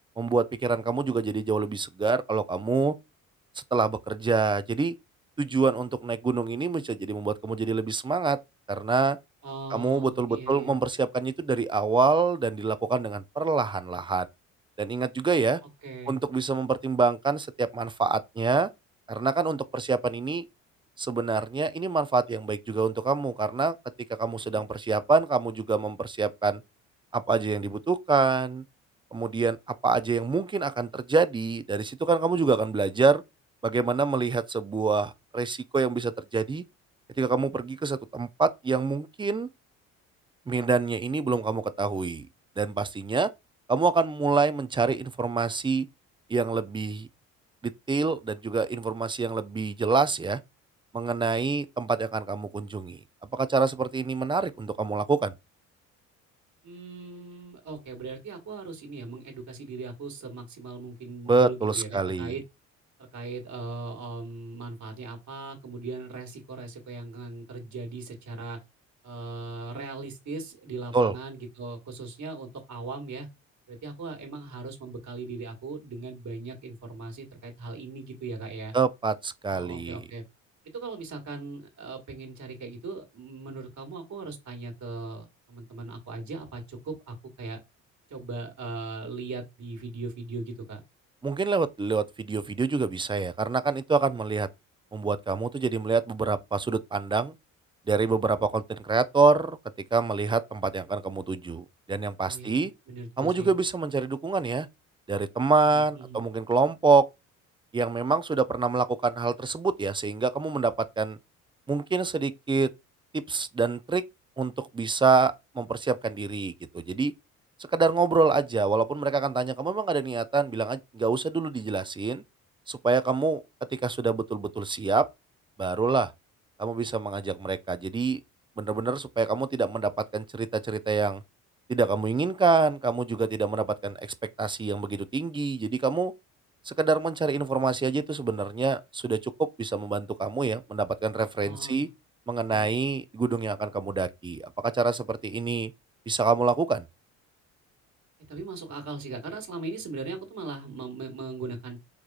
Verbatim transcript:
membuat pikiran kamu juga jadi jauh lebih segar kalau kamu setelah bekerja. Jadi tujuan untuk naik gunung ini bisa jadi membuat kamu jadi lebih semangat karena kamu Oh, betul-betul oke. mempersiapkannya itu dari awal dan dilakukan dengan perlahan-lahan. Dan ingat juga ya, Oke. untuk bisa mempertimbangkan setiap manfaatnya, karena kan untuk persiapan ini sebenarnya ini manfaat yang baik juga untuk kamu karena ketika kamu sedang persiapan, kamu juga mempersiapkan apa aja yang dibutuhkan, kemudian apa aja yang mungkin akan terjadi. Dari situ kan kamu juga akan belajar bagaimana melihat sebuah resiko yang bisa terjadi ketika kamu pergi ke satu tempat yang mungkin medannya ini belum kamu ketahui. Dan pastinya kamu akan mulai mencari informasi yang lebih detail dan juga informasi yang lebih jelas ya mengenai tempat yang akan kamu kunjungi. Apakah cara seperti ini menarik untuk kamu lakukan? Mmm, oke, berarti aku harus ini ya, mengedukasi diri aku semaksimal mungkin dulu Betul gitu ya, sekali. terkait terkait, eee, mmm, manfaatnya apa, kemudian resiko-resiko yang akan terjadi secara, eee, realistis di Betul. lapangan gitu, khususnya untuk awam ya. Berarti aku emang harus membekali diri aku dengan banyak informasi terkait hal ini gitu ya, Kak, ya? Tepat Oh, sekali. oke oke. Itu kalau misalkan, eee, pengen cari kayak gitu, menurut kamu aku harus tanya ke teman-teman aku aja, apa cukup aku kayak coba, eee, lihat di video-video gitu, Kak? Mungkin lewat lewat video-video juga bisa ya, karena kan itu akan melihat membuat kamu tuh jadi melihat beberapa sudut pandang dari beberapa konten kreator ketika melihat tempat yang akan kamu tuju. Dan yang Oh iya, pasti, bener juga kamu sih. juga bisa mencari dukungan ya, dari teman atau Mhm. mungkin kelompok yang memang sudah pernah melakukan hal tersebut ya, sehingga kamu mendapatkan mungkin sedikit tips dan trik untuk bisa mempersiapkan diri gitu. Jadi sekedar ngobrol aja, walaupun mereka akan tanya, "Kamu emang ada niatan?" Bilang aj nggak usah dulu dijelasin, supaya kamu ketika sudah betul-betul siap, barulah kamu bisa mengajak mereka. Jadi benar-benar supaya kamu tidak mendapatkan cerita-cerita yang tidak kamu inginkan, kamu juga tidak mendapatkan ekspektasi yang begitu tinggi. Jadi kamu sekedar mencari informasi aja itu sebenarnya sudah cukup bisa membantu kamu ya mendapatkan Oh, referensi oke. mengenai gunung yang akan kamu daki. Apakah cara seperti ini bisa kamu lakukan? Eh, tapi masuk akal sih, Kak, karena selama ini sebenarnya aku tuh malah me me menggunakan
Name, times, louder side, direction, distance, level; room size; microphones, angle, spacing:
voice 1, 0.2-2.9 3.7-4.9 5.4-8.4 8.7-9.2 9.7-14.3 14.8-15.6 16.1-18.7 19.1-20.4 21.0-23.8 24.2-26.6 27.1-28.6 29.1-29.6 29.8-33.2 33.6-36.6 37.2-39.5 40.5-42.3 42.6-43.3 43.7-45.9 46.3-47.1 47.6-50.4 50.9-53.0 53.3-55.3 61.3-62.3 70.9-71.1 78.7-80.0 91.2-94.5 94.9-97.3 97.9-99.6 99.9-102.7 103.2-104.7 105.1-107.0 107.7-111.2 111.7-112.7 113.1-114.0 114.4-117.1 117.7-122.2 122.7-123.4 123.7-125.0 125.6-126.1 126.6-128.2 128.6-131.2 131.7-136.1 136.7-139.3 139.6-141.9 142.3-145.7 146.1-146.9, right 4 dB, 15° right, 0.4 m, -26 dB
voice 2, 9.4-10.8 15.8-16.2 24.4-24.7 56.6-62.4 63.0-68.6 69.0-73.3 73.7-78.7 79.5-80.2 80.7-87.6 88.1-90.8 102.2-103.5 105.6-106.2 141.4-141.9 142.5-142.7 148.3-151.8, right 3 dB, 45° right, 1.6 m, -39 dB
4.8 x 3.6 x 2.3 m
hypercardioid pair, 55°, 39 cm